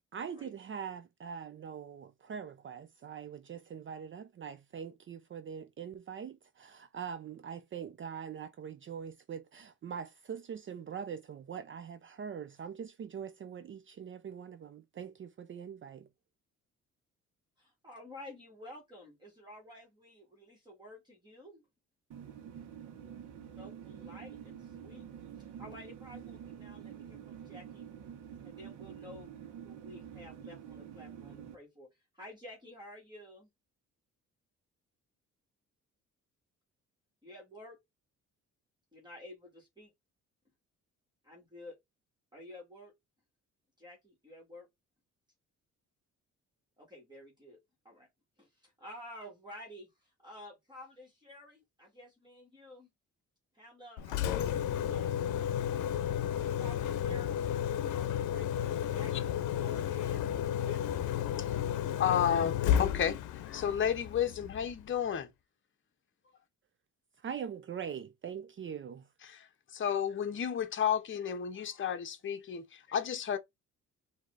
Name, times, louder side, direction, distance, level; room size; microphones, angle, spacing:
voice 1, 0.1-16.1 67.2-69.1, right 7 dB, 40° right, 0.6 m, -43 dB
voice 2, 17.6-21.6 23.6-25.1 25.4-27.9 28.4-31.9 32.1-33.5 37.2-37.8 38.9-39.9 41.2-41.8 42.3-42.9 43.8-44.7 46.8-47.6 47.8-48.1 48.4-52.9 53.5-55.2 56.3-61.1, left 1 dB, 15° right, 2.2 m, -51 dB
sound 1, 22.1-31.6, right 9 dB, 85° right, 1.2 m, -48 dB
Engine, 54.0-64.9, left 10 dB, 90° left, 0.7 m, -32 dB
voice 3, 62.0-65.3 69.3-69.5 69.7-73.4, left 8 dB, 40° left, 0.9 m, -32 dB
4.5 x 2.8 x 3.9 m
cardioid pair, 90°, 30 cm